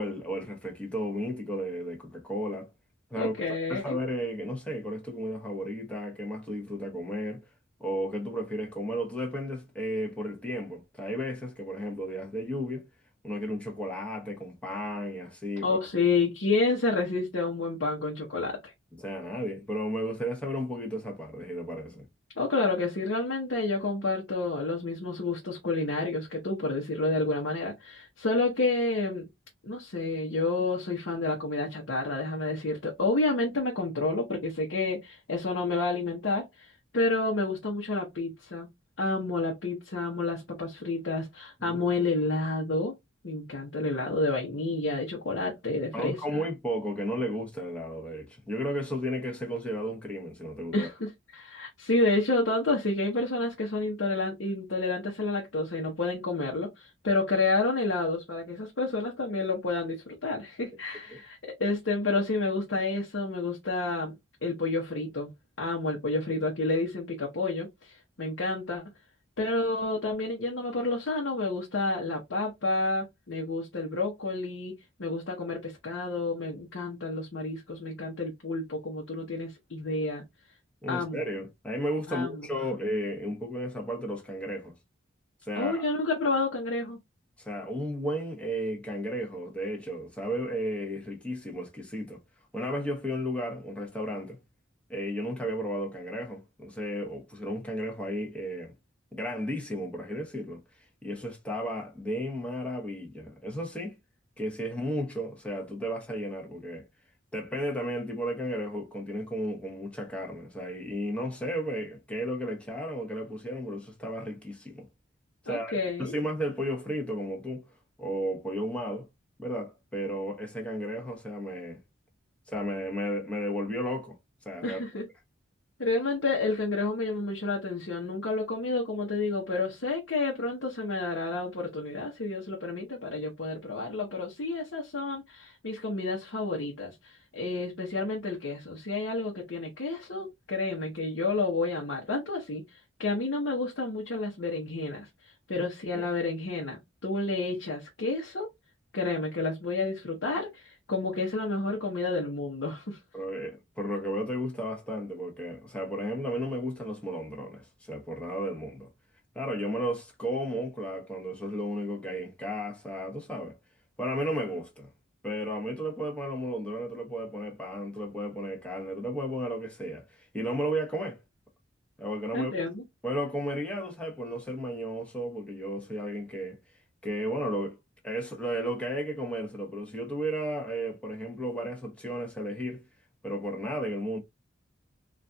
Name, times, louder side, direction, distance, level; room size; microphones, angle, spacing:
voice 1, 0.0-2.7 3.1-7.5 7.8-12.9 13.2-15.8 19.0-22.1 41.6-41.8 45.9-50.9 61.1-61.2 80.8-84.7 85.4-85.9 87.4-92.2 92.5-94.4 94.9-98.7 99.1-100.6 101.0-104.0 104.4-106.9 107.3-114.9 115.4-117.7 118.0-119.1 119.4-121.8 122.5-124.2 124.4-124.8 145.5-145.7 145.9-146.1 153.1-158.9 159.3-163.6 164.0-164.9 165.2-171.2 172.0-172.5 173.0-176.6 177.0-177.8 178.0-182.8 183.2-184.2, equal, 5° left, 0.8 m, -34 dB
voice 2, 3.2-4.0 15.6-18.7 22.4-29.3 29.6-38.7 39.0-42.9 43.2-46.4 50.7-64.1 64.4-65.3 65.6-68.8 69.4-80.2 80.9-81.3 82.1-82.5 85.6-87.0 115.5-116.2 124.6-125.0 125.8-142.6 143.0-145.1 145.5-148.5 148.9-153.0 172.3-172.8, left 3 dB, 70° left, 0.9 m, -30 dB
4.0 x 2.5 x 2.2 m
head